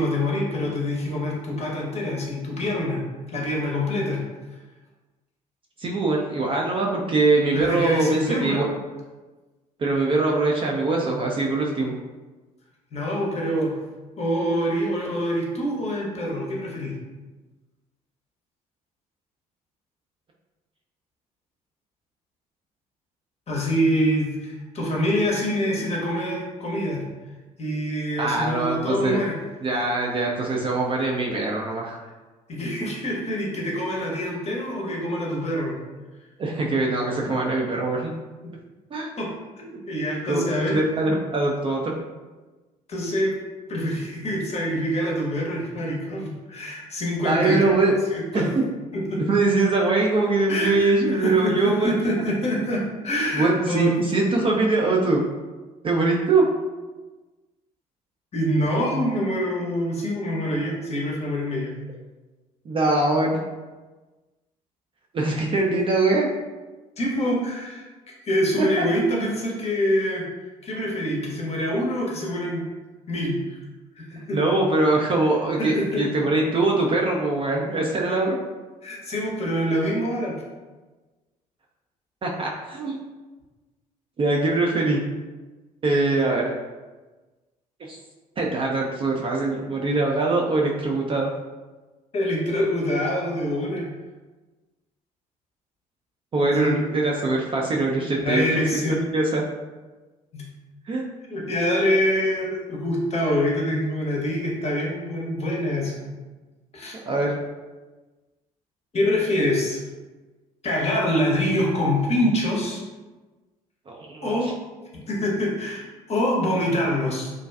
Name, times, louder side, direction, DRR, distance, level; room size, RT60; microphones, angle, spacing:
voice 1, 0.0-3.0 3.3-4.2 7.5-8.6 12.9-13.7 14.2-16.9 23.5-27.0 27.6-29.4 32.5-35.7 39.2-39.3 39.6-40.8 42.9-43.3 43.7-47.7 48.1-48.5 48.9-49.2 50.5-54.0 58.3-61.7 67.0-67.9 68.3-70.3 70.6-72.7 73.1-73.6 74.0-74.4 75.6-76.1 78.8-80.4 92.1-93.9 96.6-96.9 98.1-99.1 100.3-100.4 101.2-106.1 106.7-107.0 108.9-109.8 110.6-112.8 114.2-114.5 114.9-117.3, equal, 35° left, -2 dB, 0.7 m, -25 dB
voice 2, 5.8-8.7 9.8-11.9 28.2-29.2 29.6-32.0 36.4-38.1 38.9-39.1 40.2-41.9 47.2-48.0 48.3-48.4 49.2-51.9 53.3-55.3 55.8-56.5 62.7-63.4 65.1-66.3 68.6-68.7 74.3-78.4 82.2-83.0 84.2-85.0 85.8-86.6 87.8-88.0 88.4-91.3 96.3-98.5 98.7-98.8 99.1-99.4 100.9-101.0 107.0-107.4 113.9-114.5, right 2 dB, 25° right, -1 dB, 0.4 m, -22 dB
2.4 x 2.2 x 2.2 m, 1.2 s
figure-of-eight pair, 50°, 20 cm